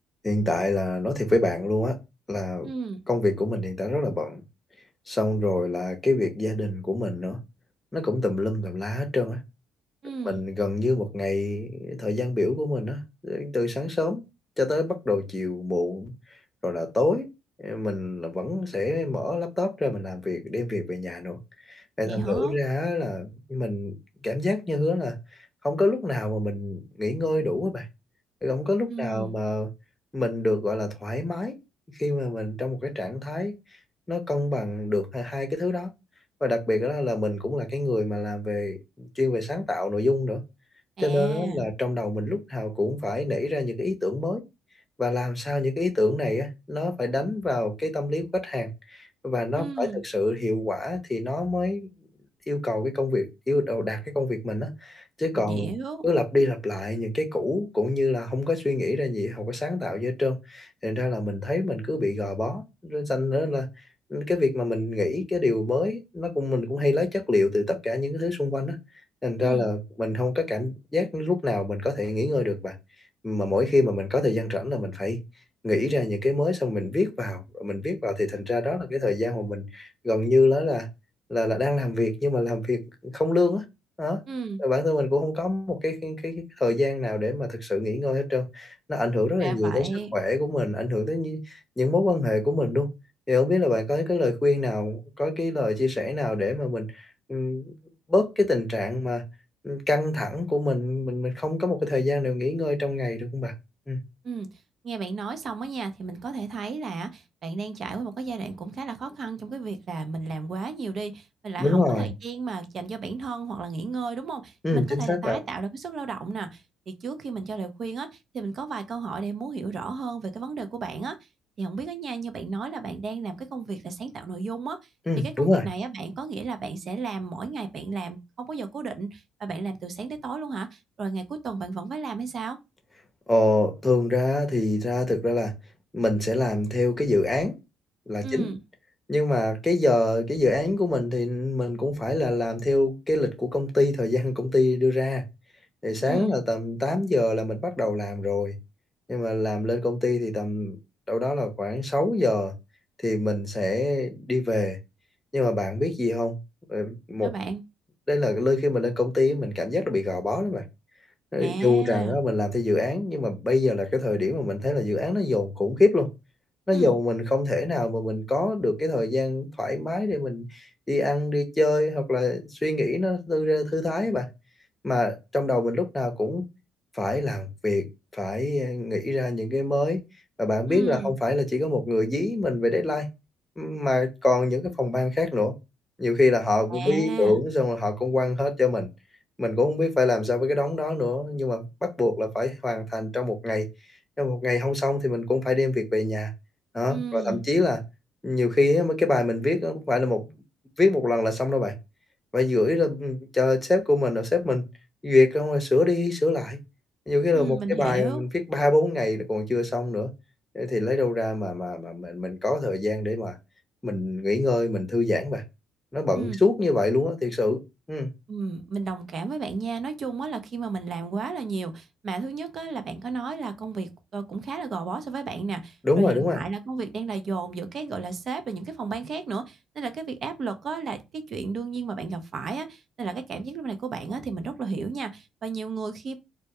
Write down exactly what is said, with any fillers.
Hiện tại là nói thiệt với bạn luôn á, là Ừm. công việc của mình hiện tại rất là bận, xong rồi là cái việc gia đình của mình nữa, nó cũng tùm lum tùm la hết trơn á. Ừm. Mình gần như một ngày thời gian biểu của mình á, ơ, từ sáng sớm cho tới bắt đầu chiều muộn, rồi là tối, ờ, mình là vẫn sẽ mở laptop ra mình làm việc, đem việc về nhà nữa. Thì Vậy thành hả? thử ra á là mình cảm giác như á là hông có lúc nào mà mình nghỉ ngơi đủ á bạn, thì hổng có lúc nào Ừm. mà mình được, gọi là, thoải mái khi mà mình trong một cái trạng thái nó cân bằng được h hai cái thứ đó. Và đặc biệt á là mình cũng là cái người mà làm về chuyên về sáng tạo nội dung nữa, cho nên á À. là trong đầu mình lúc nào cũng phải nảy ra những cái ý tưởng mới, và làm sao những cái ý tưởng này á, nó phải đánh vào cái tâm lý của khách hàng, và nó phải thực Ừm. sự hiệu quả thì nó mới yêu cầu cái công việc yêu đồ đạt cái công việc mình á. Chứ Mình còn hiểu. cứ lặp đi lặp lại những cái cũ, cũng như là hông có suy nghĩ ra gì, hông có sáng tạo gì hết trơn, thành ra là mình thấy mình cứ bị gò bó, nên thành ra là, ừm, cái việc mà mình nghĩ cái điều mới nó cũng mình cũng hay lấy chất liệu từ tất cả những cái thứ xung quanh á, thành ra Ừm. là mình hông có cảm giác lúc nào mình có thể nghỉ ngơi được bạn. Mà mỗi khi mà mình có thời gian rảnh là mình phải nghĩ ra những cái mới xong mình viết vào, rồi mình viết vào thì thành ra đó là cái thời gian mà mình gần như ló là là là đang làm việc nhưng mà làm việc không lương á. Đó, Ừm. và bản thân mình cũng hông có một cái cái cái thời gian nào để mà thực sự nghỉ ngơi hết trơn, nó ảnh hưởng rất là Ra nhiều đến sức vậy. khỏe của mình, ảnh hưởng tới những những mối quan hệ của mình luôn. Thì hông biết là bạn có cái lời khuyên nào, có cái lời chia sẻ nào để mà mình, ừm, bớt cái tình trạng mà, ừm, căng thẳng của mình, mình mình không có một cái thời gian nào nghỉ ngơi trong ngày được hông bạn? Ừm. Ừm, nghe bạn nói xong á nha, thì mình có thể thấy là á, bạn đang trải qua một cái giai đoạn cũng khá là khó khăn trong cái việc là mình làm quá nhiều đi, mình lại Đúng hổng có thời rồi. gian mà dành cho bản thân hoặc là nghỉ ngơi, đúng hông? Để Ừm, mình có chính thể là xác tái bạn. tạo được cái sức lao động nè. Thì trước khi mình cho lời khuyên á, thì mình có vài câu hỏi để muốn hiểu rõ hơn về cái vấn đề của bạn á. Thì hổng biết á nha, như bạn nói là bạn đang làm cái công việc là sáng tạo nội dung á, thì Ừm, cái công đúng việc rồi. này á bạn có nghĩa là bạn sẽ làm mỗi ngày bạn làm không có giờ cố định và bạn làm từ sáng tới tối luôn hả? Rồi ngày cuối tuần bạn vẫn phải làm hay sao? Ờ, thường ra á thì ra thực ra là mình sẽ làm theo cái dự án là chính, Ừm. nhưng mà cái giờ cái dự án của mình thì mình cũng phải là làm theo cái lịch của công ty, thời gian công ty đưa ra. Thì sáng là Ừm. tầm tám giờ là mình bắt đầu làm rồi, nhưng mà làm lên công ty thì tầm đâu đó là khoảng sáu giờ thì mình sẽ đi về. Nhưng mà bạn biết gì hông? Ờ, Sao một bạn? đây là lơi khi mình lên công ty á, mình cảm giác nó bị gò bó lắm bạn. Ơ, dù rằng À. á mình làm theo dự án nhưng mà bây giờ là cái thời điểm mà mình thấy là dự án nó dồn khủng khiếp luôn, nó Ừm. dồn mình không thể nào mà mình có được cái thời gian thoải mái để mình đi ăn, đi chơi hoặc là suy nghĩ nó thư ra thư thái á bạn. Mà trong đầu mình lúc nào cũng phải làm việc, phải, a, nghĩ ra những cái mới, và bạn biết là Ừm. hông phải là chỉ có một người dí mình về deadline, ừm, mà còn những cái phòng ban khác nữa. Nhiều khi là họ cũng có ý À. tưởng xong rồi họ cũng quăng hết cho mình, mình cũng hông biết phải làm sao với cái đống đó nữa, nhưng mà bắt buộc là phải hoàn thành trong một ngày, trong một ngày hông xong thì mình cũng phải đem việc về nhà. Đó, và thậm Ừm. chí là nhiều khi á mấy cái bài mình viết á hông phải là một viết một lần là xong đâu bạn, phải gửi lên, ừm, cho sếp của mình, rồi sếp mình duyệt xong rồi sửa đi sửa lại. Nhiều khi là Ừm, một mình cái bài mà hiểu. mình viết ba bốn ngày rồi còn chưa xong nữa, thế thì lấy đâu ra mà mà mà mình mình có thời gian để mà mình nghỉ ngơi, mình thư giãn bạn, nó bận Ừm. suốt như vậy luôn á, thiệt sự. Ừm. Ừm, mình đồng cảm với bạn nha. Nói chung á là khi mà mình làm quá là nhiều, mà thứ nhất á là bạn có nói là công việc, ờ, cũng khá là gò bó so với bạn nè, Đúng rồi rồi, hiện đúng rồi. tại là công việc đang là dồn giữa cái, gọi là, sếp và những cái phòng ban khác nữa, nên là cái việc áp lực á là cái chuyện đương nhiên mà bạn gặp phải á. Nên là cái cảm giác lúc này của bạn á thì mình rất là hiểu nha. Và nhiều người khi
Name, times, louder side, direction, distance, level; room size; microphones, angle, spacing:
voice 1, 0.2-2.0 2.3-2.7 3.1-4.4 5.1-7.4 7.9-9.4 10.2-14.2 14.6-16.1 16.6-17.3 17.6-21.4 21.7-23.9 24.2-25.2 25.6-27.9 28.4-29.7 30.1-31.5 31.9-33.5 34.1-35.9 36.4-40.4 41.0-44.4 45.0-51.9 52.5-55.7 56.0-63.7 64.1-68.8 69.2-72.7 73.2-75.2 75.6-80.9 81.3-83.6 84.0-84.2 84.6-92.9 93.3-97.7 98.1-99.2 99.6-103.5 103.9-104.0 111.6-112.1 114.6-115.4 125.1-125.7 133.3-135.5 135.9-137.5 138.1-138.5 139.1-145.2 145.8-148.6 149.1-150.8 151.1-152.5 153.0-154.8 155.3-156.4 156.7-157.3 158.1-160.6 161.3-166.1 166.7-174.3 174.8-176.5 176.9-177.9 178.1-180.0 180.4-183.1 183.6-185.5 186.0-188.9 189.4-193.7 194.2-196.3 196.7-197.8 198.2-200.3 200.8-201.7 202.3-204.6 205.0-206.6 207.1-210.1 210.5-213.4 213.8-215.4 215.9-217.6 217.9-218.1 225.8-226.4, left 2 dB, 15° left, 0.7 m, -25 dB
voice 2, 2.6-3.0 10.0-10.4 22.1-22.6 28.9-29.3 41.0-41.7 49.5-50.0 55.3-56.0 69.4-69.7 84.3-84.6 89.4-90.1 104.2-104.5 104.8-116.6 116.9-118.1 118.3-121.2 121.6-124.8 125.2-132.6 138.2-138.6 146.0-146.4 157.2-157.6 161.4-162.1 166.7-166.9 180.7-181.1 186.7-187.4 196.9-197.4 207.3-208.2 216.1-216.4 218.3-236.1, right 4 dB, 50° right, 0.5 m, -33 dB
2.2 x 2.2 x 2.8 m
supercardioid pair, 80°, 0 cm